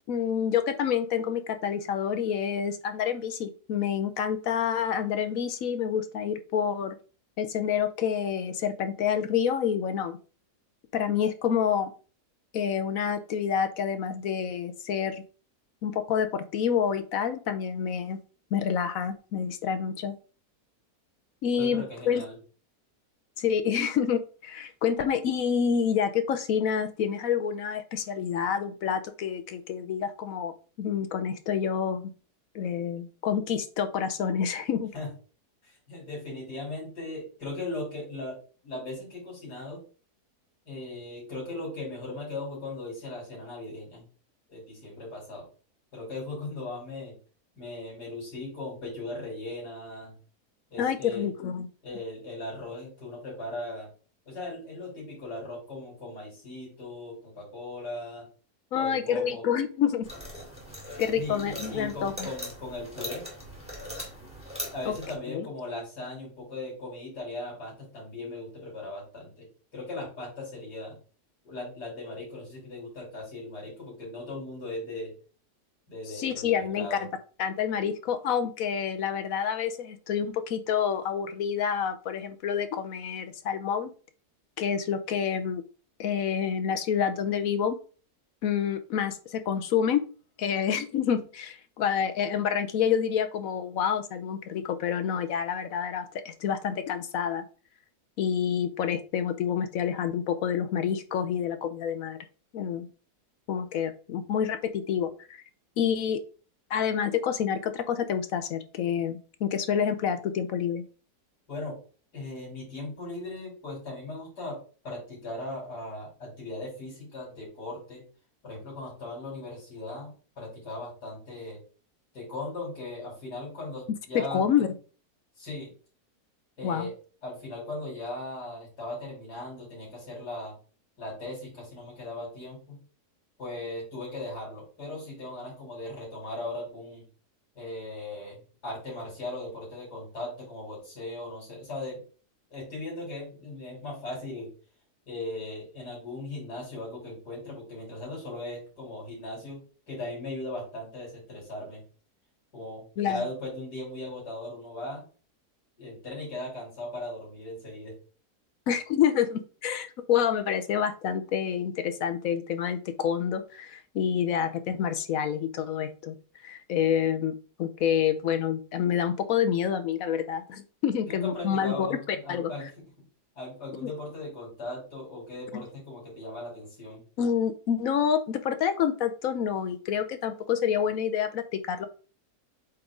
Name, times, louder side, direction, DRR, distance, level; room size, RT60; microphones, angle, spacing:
voice 1, 0.1-7.0 7.4-10.2 10.9-11.9 12.5-15.2 15.8-18.2 18.5-20.2 21.4-22.2 23.4-30.5 30.8-32.1 32.5-34.9 50.8-51.7 58.7-60.1 61.0-62.3 64.8-64.9 65.3-65.5 76.1-77.1 77.4-83.9 84.6-85.6 86.0-87.8 88.4-90.0 90.4-97.4 98.2-102.2 102.5-102.9 103.5-105.4 105.8-106.2 106.7-110.8 124.1-124.7 126.6-126.9 153.0-153.2 158.7-166.2 166.4-172.7 173.8-173.9 177.2-181.9, left 8 dB, 70° left, 10 dB, 0.9 m, -28 dB
voice 2, 21.5-22.4 34.9-35.1 35.6-39.8 40.7-44.0 44.5-45.5 45.9-47.2 47.6-50.1 50.7-51.2 51.8-53.9 54.3-58.2 58.7-59.4 60.8-63.2 64.7-69.5 69.7-71.0 71.5-75.1 75.9-77.0 111.5-111.8 112.1-114.6 114.8-118.0 118.4-121.6 122.1-124.4 125.4-125.7 126.6-126.9 127.2-130.6 131.0-132.8 133.4-137.0 137.6-142.0 142.5-144.5 145.1-149.6 149.9-151.8 152.5-155.0 155.8-157.9 171.0-172.7 173.4-177.0, left 2 dB, 85° left, -4 dB, 3.5 m, -38 dB
sound 1, 60.0-65.1, left 1 dB, 5° right, 2.0 m, -40 dB
7.8 x 3.7 x 3.6 m, 0.37 s
omnidirectional pair, 1.7 m